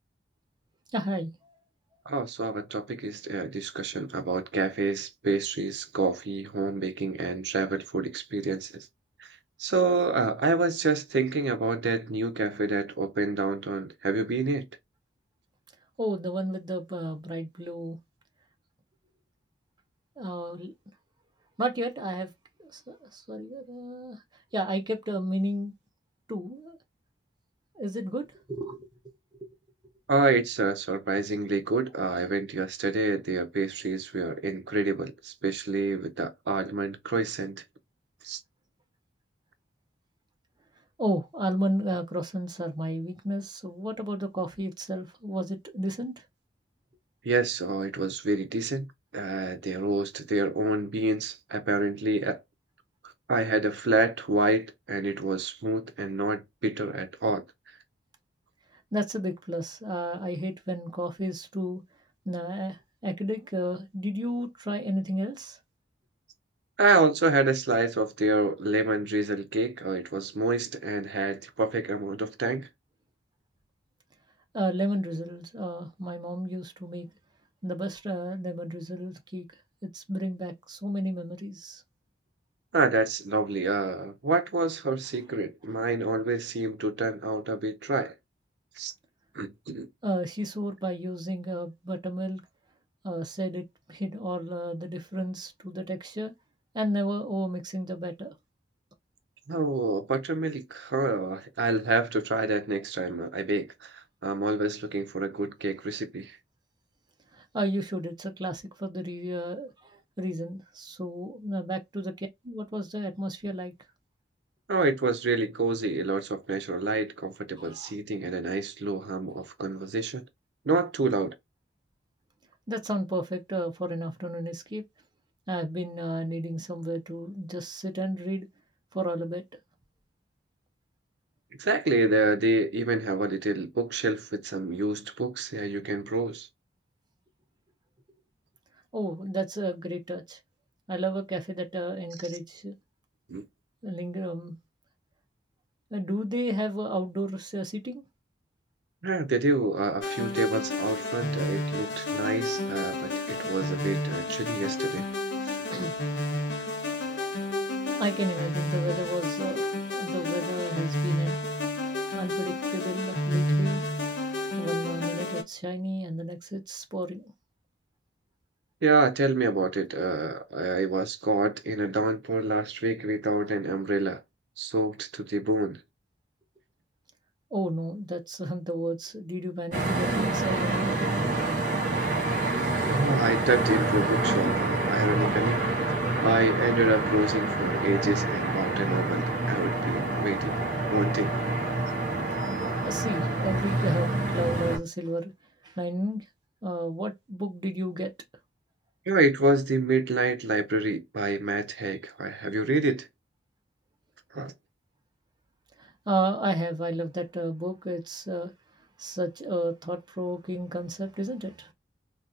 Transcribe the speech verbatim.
Yeah, hi. Oh, so our topic is a discussion about cafes, pastries, coffee, home baking, and travel food experiences. So uh, I was just thinking about that new cafe that opened downtown. Have you been it? Oh, the one with the uh, bright blue. Uh, Not yet. I have. so- Sorry. Uh, yeah, I kept uh, meaning to. Is it good? Uh, it's uh, surprisingly good. Uh, I went yesterday. Their pastries were incredible, especially with the almond croissant. Oh, almond uh, croissants are my weakness. So what about the coffee itself? Was it decent? Yes, uh, it was very decent. Uh, they roast their own beans. Apparently, uh, I had a flat white and it was smooth and not bitter at all. That's a big plus. Uh, I hate when coffee is too uh, acidic. Uh, did you try anything else? I also had a slice of their lemon drizzle cake. Uh, it was moist and had the perfect amount of tang. Uh, lemon drizzles. Uh, my mom used to make the best uh, lemon drizzle cake. It's bring back so many memories. Ah, that's lovely. Uh, what was her secret? Mine always seemed to turn out a bit dry. Uh, she swore by using uh, buttermilk, uh, said it made all uh, the difference to the texture, and never over mixing the batter. Oh, buttermilk. Oh, I'll have to try that next time uh, I bake. I'm always looking for a good cake recipe. Uh, you should. It's a classic for the re- uh, reason. So now back to the cake. What was the atmosphere like? Oh, it was really cozy, lots of natural light, comfortable seating, and a nice slow hum of conversation. Not too loud. That sounds perfect uh, for an afternoon escape. I've been uh, needing somewhere to just sit and read for all a bit. Exactly, the, they even have a little bookshelf with some used books here you can browse. Oh, that's a great touch. I love a cafe that uh, encourage Mm. linger. Um, uh, do they have uh, outdoor uh, seating? Yeah, they do uh, a few tables out front. Uh, it looked nice, uh, but it was a bit uh, chilly yesterday. I can imagine the weather was uh, the weather has been uh, unpredictable lately. One uh, minute it's shiny and the next it's pouring. Yeah, tell me about it. Uh, I I was caught in a downpour last week without an umbrella, soaked to the bone. Oh no, that's uh, the words. Did you manage to get inside? Oh, I tucked into a bookshop, ironically. I ended up browsing for ages and found a novel I would be waiting, wanting. Uh, see, every uh, cloud has a silver lining. Uh, what book did you get? Yeah, it was The Midnight Library by Matt Haig. Uh, Have you read it? Uh, Uh, I have. I love that uh, book. It's uh, such a thought-provoking concept, isn't it?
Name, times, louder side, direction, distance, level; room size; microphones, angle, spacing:
voice 1, 0.9-1.5 16.0-18.0 20.2-20.7 21.6-22.3 22.6-24.2 24.5-25.7 26.3-26.8 27.8-28.9 29.4-29.5 32.0-32.3 41.0-46.1 58.9-61.8 62.3-65.6 74.5-77.1 77.6-79.5 79.8-81.8 90.0-92.4 93.0-96.3 96.7-98.3 107.4-113.7 117.6-117.9 122.7-124.8 125.5-128.5 128.9-129.4 138.9-140.4 140.9-142.8 143.8-144.6 145.9-148.0 155.7-155.9 158.0-161.4 162.1-163.8 164.6-167.3 177.5-181.4 192.8-195.3 195.6-196.2 196.6-198.1 205.8-208.5 209.0-211.7, right 1 dB, 25° right, 0.5 m, -32 dB
voice 2, 2.1-8.9 9.2-9.3 9.6-14.7 30.1-37.6 38.2-38.4 47.2-48.9 49.1-52.4 53.3-57.4 66.8-72.7 82.7-88.1 88.8-88.9 89.3-89.9 99.5-106.3 114.7-120.2 120.7-121.3 131.6-136.5 143.3-143.5 149.0-155.1 168.8-174.2 174.6-175.8 182.9-185.7 186.2-190.6 190.9-191.3 199.1-203.1 204.3-204.5, right 3 dB, 70° right, 0.5 m, -27 dB
sound 1, 150.0-165.4, left 1 dB, 90° left, 1.1 m, -30 dB
sound 2, 179.7-194.8, right 2 dB, 45° right, 1.5 m, -27 dB
4.0 x 2.3 x 2.4 m
head